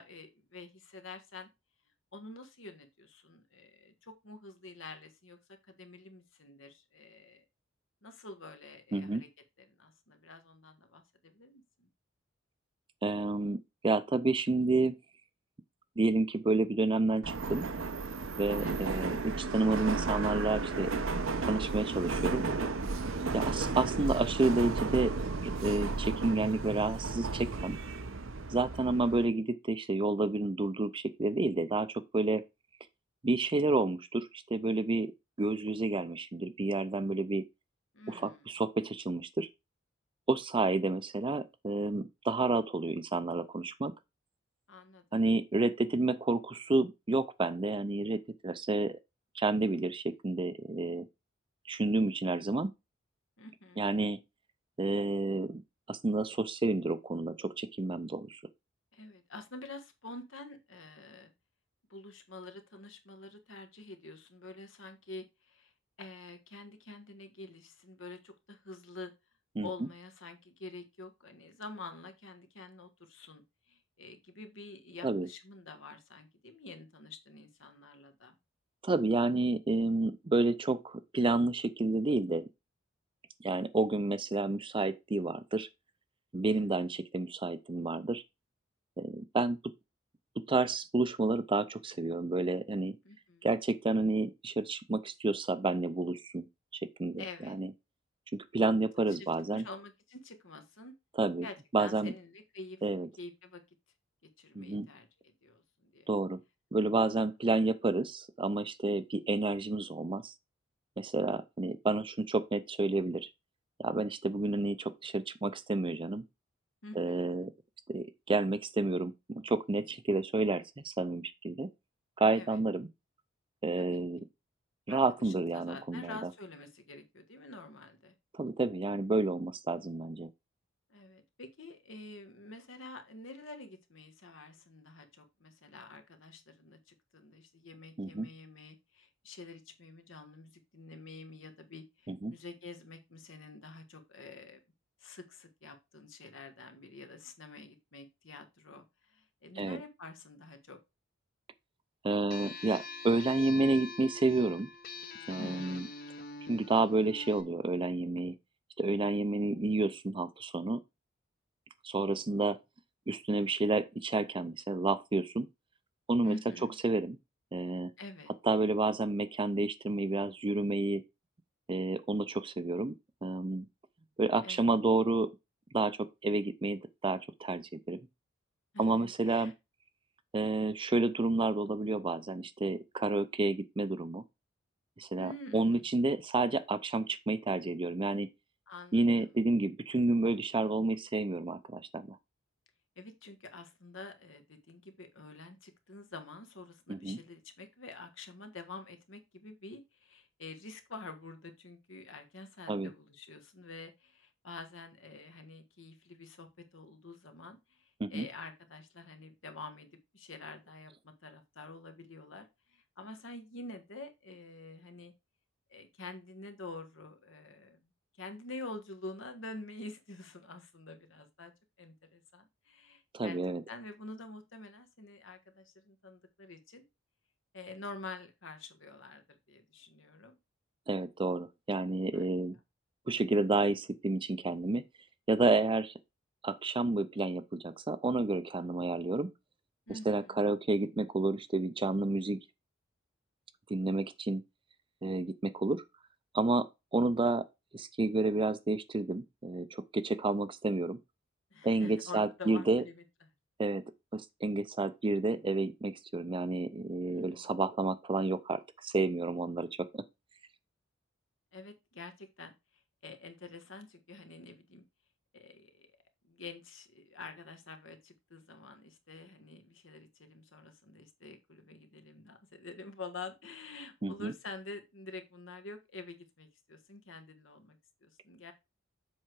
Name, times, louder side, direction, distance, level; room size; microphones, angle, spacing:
voice 1, 0.0-1.5 2.1-5.4 5.7-7.4 8.0-9.3 9.6-11.9 18.6-18.9 28.7-28.8 37.9-38.5 44.7-45.0 53.4-53.8 58.9-61.3 61.9-65.7 66.0-69.1 69.6-73.4 73.7-78.4 86.5-86.6 93.0-93.5 97.2-97.6 99.1-100.9 101.4-102.8 103.2-103.6 104.4-106.1 107.0-107.2 116.8-117.3 122.3-122.6 123.8-124.0 124.9-128.1 130.9-144.6 145.0-150.8 155.4-155.9 166.2-166.7 168.0-168.4 174.4-174.8 178.7-179.5 185.2-185.8 188.7-189.3 193.0-207.8 208.1-209.9 210.1-215.1 215.7-217.9 218.2-221.5 221.8-223.4 223.7-226.8 227.5-230.4 232.1-232.3 239.9-240.4 251.5-253.0 257.0-257.4 261.5-262.5 263.0-264.8 265.3-265.9 266.2-278.5, left 3 dB, 75° left, 1.5 m, -48 dB
voice 2, 8.9-9.2 13.0-13.6 13.8-15.0 16.0-17.7 18.4-20.9 21.4-22.5 23.3-25.1 25.4-27.8 28.5-32.4 33.2-35.1 35.4-37.4 38.1-39.5 40.3-43.9 45.1-49.0 49.3-51.1 51.7-52.7 53.8-54.2 54.8-55.6 55.9-58.4 69.6-69.7 75.0-75.3 78.8-82.5 83.4-85.7 86.3-88.2 89.0-89.6 90.5-93.0 93.4-96.5 96.7-97.7 98.3-99.6 101.2-101.5 101.7-102.1 102.8-103.1 104.5-104.9 106.1-106.4 106.7-110.3 111.0-113.3 113.8-116.2 117.0-117.5 117.9-119.1 119.4-121.7 122.2-122.9 123.6-124.2 124.9-126.3 128.3-130.3 138.0-138.3 142.1-142.3 149.6-149.8 152.0-154.7 155.3-155.9 156.5-158.3 158.8-160.8 161.8-162.6 163.1-165.5 166.1-166.3 166.8-167.2 167.5-167.9 168.4-171.0 171.7-172.9 173.2-173.7 174.2-175.3 175.7-178.0 178.8-179.5 180.3-184.2 185.0-188.3 188.9-192.2 196.9-197.2 202.7-202.9 208.0-208.3 223.1-223.6 230.9-232.6 233.1-234.8 235.3-235.9 236.4-239.3 240.1-242.4 243.7-244.4 245.0-245.8 246.3-247.4 247.7-251.0 251.6-252.8 253.6-253.8 254.1-259.7 259.9-260.0 274.0-274.3, right 2 dB, 25° right, 0.5 m, -30 dB
Subway metro underground, 17.2-29.2, right 3 dB, 90° right, 0.8 m, -34 dB
sound 1, 152.3-157.4, left 3 dB, 50° left, 1.0 m, -44 dB
7.4 x 4.8 x 4.6 m
head